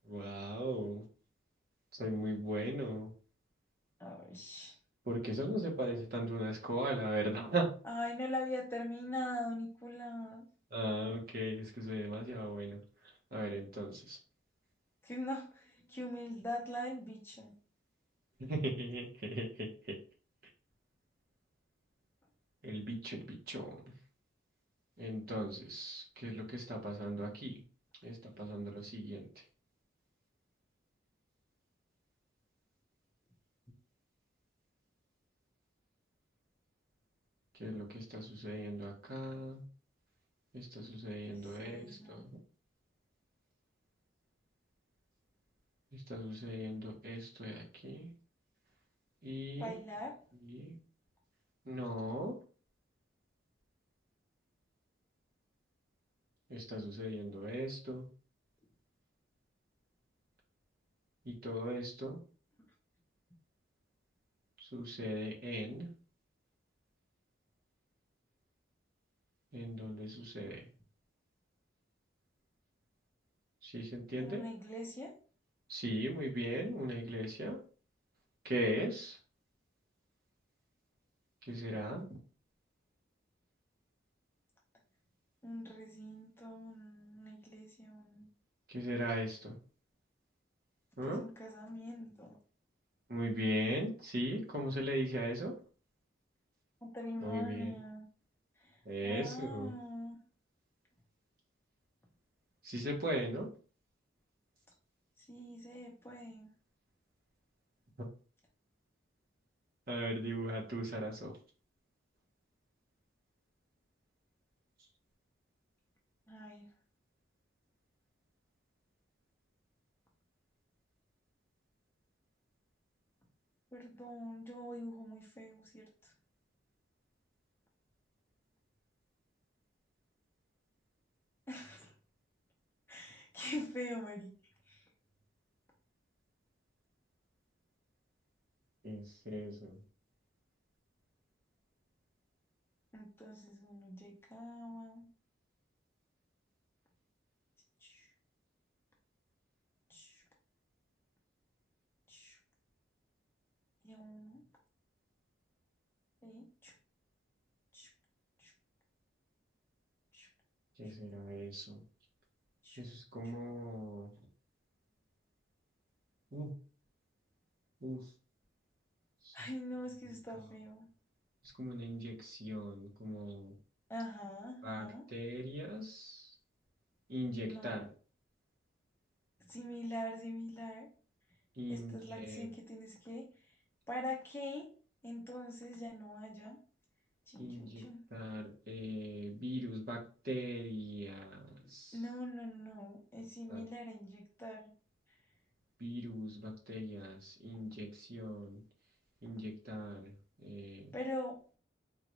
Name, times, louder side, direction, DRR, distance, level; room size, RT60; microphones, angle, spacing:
voice 1, 0.0-1.0 1.9-3.1 5.1-7.7 10.7-14.2 18.4-20.0 22.6-23.9 25.0-27.6 28.0-29.3 37.6-39.6 40.5-42.3 45.9-48.1 49.2-49.8 50.4-50.8 51.6-52.4 56.5-58.1 61.2-62.2 64.6-65.9 69.5-70.7 73.6-74.4 75.7-77.6 78.4-79.2 81.4-82.2 88.7-89.6 91.0-91.2 93.1-95.5 97.2-97.8 98.8-99.7 102.6-103.5 108.0-108.1 109.9-111.4 138.8-139.8 160.8-161.8 162.8-164.1 166.3-166.5 167.8-168.1 169.2-169.5 170.1-170.5 171.6-173.5 174.6-176.3 177.1-177.9 181.6-182.5 187.4-192.0 193.5-193.6 195.8-198.6 199.2-200.1 200.4-200.9, equal, 50° right, -1 dB, 1.0 m, -39 dB
voice 2, 4.0-4.8 7.8-10.5 15.0-17.5 41.3-42.3 49.6-50.2 74.2-75.1 85.4-88.3 91.0-92.4 96.8-98.1 98.6-100.2 105.2-106.5 116.3-116.7 123.7-126.1 131.5-131.9 132.9-134.3 134.7-134.8 142.9-145.1 147.8-148.1 149.9-150.2 152.1-152.4 153.8-154.4 156.2-156.7 157.7-157.9 158.4-158.5 160.1-160.3 160.8-160.9 162.6-162.8 169.3-170.9 173.9-175.0 177.5-177.9 179.5-180.9 181.7-183.3 183.9-184.7 185.0-186.6 187.3-188.0 191.9-194.7 200.9-201.6, left 1 dB, 10° left, -1 dB, 0.6 m, -43 dB
3.8 x 2.4 x 3.0 m, 0.39 s
head